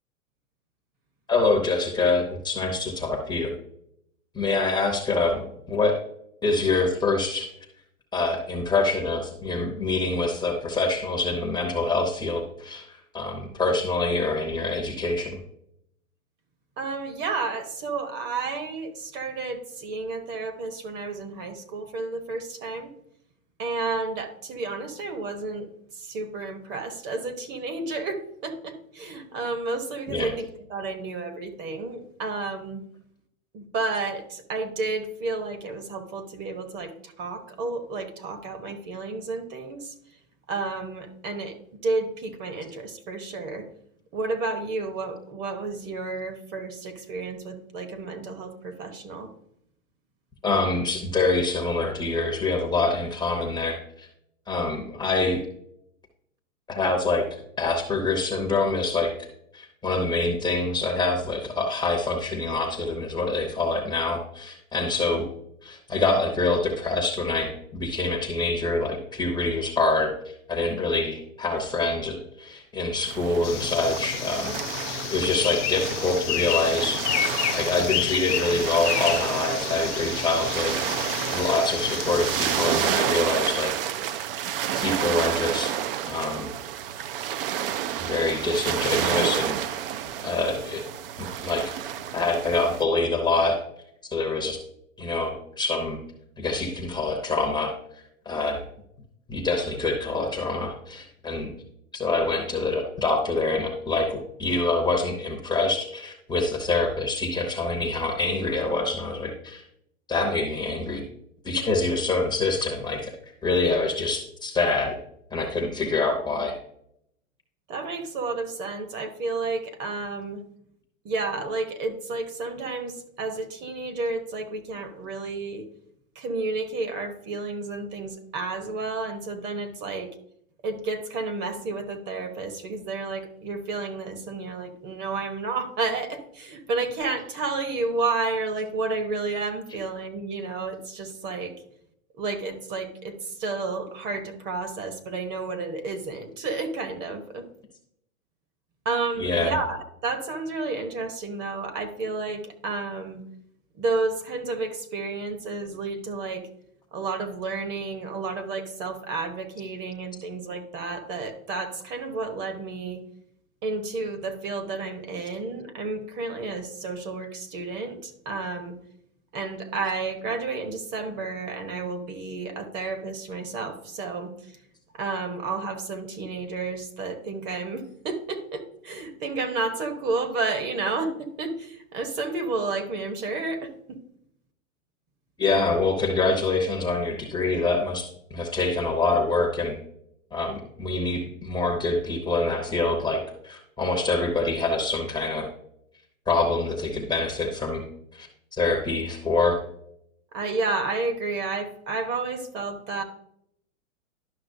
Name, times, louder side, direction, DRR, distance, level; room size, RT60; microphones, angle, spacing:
voice 1, 1.3-3.5 4.3-6.0 6.4-7.5 8.1-15.4 30.1-30.3 50.4-54.1 54.5-55.4 56.7-59.3 59.5-65.3 65.6-77.0 77.5-83.7 84.7-85.7 86.0-86.5 88.0-89.8 90.2-90.8 91.2-91.7 92.1-93.6 94.1-94.6 95.0-96.0 96.4-97.7 98.3-98.6 99.3-101.5 101.9-109.6 110.1-111.0 111.4-113.1 113.4-115.0 115.3-116.6 149.2-149.5 185.4-188.1 188.3-189.8 190.3-195.5 196.3-197.8 198.1-199.6, left 3 dB, 10° left, 2 dB, 0.7 m, -25 dB
voice 2, 16.8-22.9 23.6-25.7 25.9-32.8 33.5-39.9 40.5-41.6 41.8-43.7 44.1-49.3 117.7-120.4 121.0-125.7 126.1-130.1 130.6-141.5 142.2-147.5 148.8-153.2 153.8-156.5 156.9-163.0 163.6-168.8 169.3-174.6 174.9-184.0 200.3-203.0, right 3 dB, 25° right, 8 dB, 0.9 m, -31 dB
sound 1, 73.1-92.8, right 10 dB, 45° right, 0.5 m, -30 dB
sound 2, 73.4-82.9, left 13 dB, 60° left, 0.5 m, -30 dB
11.5 x 5.8 x 2.6 m, 0.72 s
hypercardioid pair, 135°, 41 cm